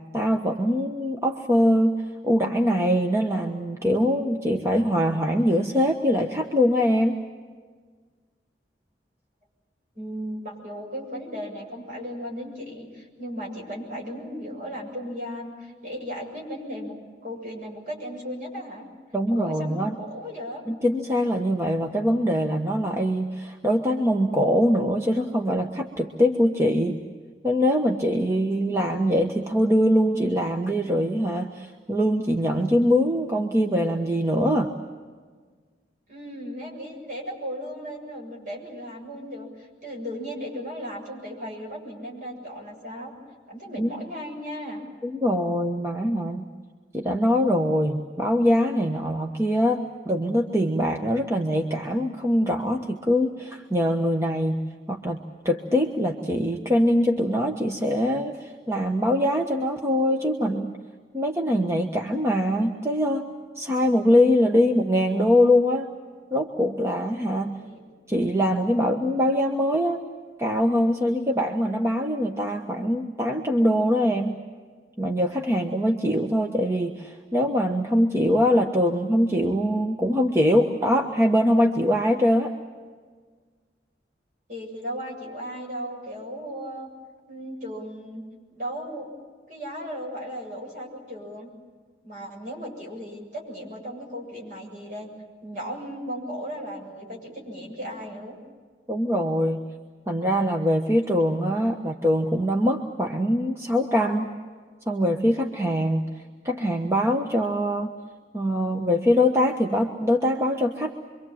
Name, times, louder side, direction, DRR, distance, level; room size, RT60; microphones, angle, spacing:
voice 1, 0.1-1.9 2.2-7.2 19.1-20.0 20.7-27.0 27.4-34.7 43.8-43.9 45.0-46.5 46.9-54.6 54.9-55.2 55.4-60.8 61.1-63.3 63.5-65.9 66.3-67.6 68.1-70.0 70.4-74.3 75.0-82.5 98.9-99.6 100.1-104.3 104.9-106.0 106.4-107.9 108.3-110.9, equal, 15° right, 1 dB, 1.2 m, -23 dB
voice 2, 9.9-16.9 17.2-18.9 19.3-20.6 36.1-43.1 43.5-44.8 67.7-67.8 84.5-86.9 87.3-88.2 88.5-89.1 89.5-91.5 92.0-95.1 95.4-98.4, equal, 45° right, -1 dB, 7.5 m, -36 dB
27.0 x 24.0 x 7.4 m, 1.5 s
head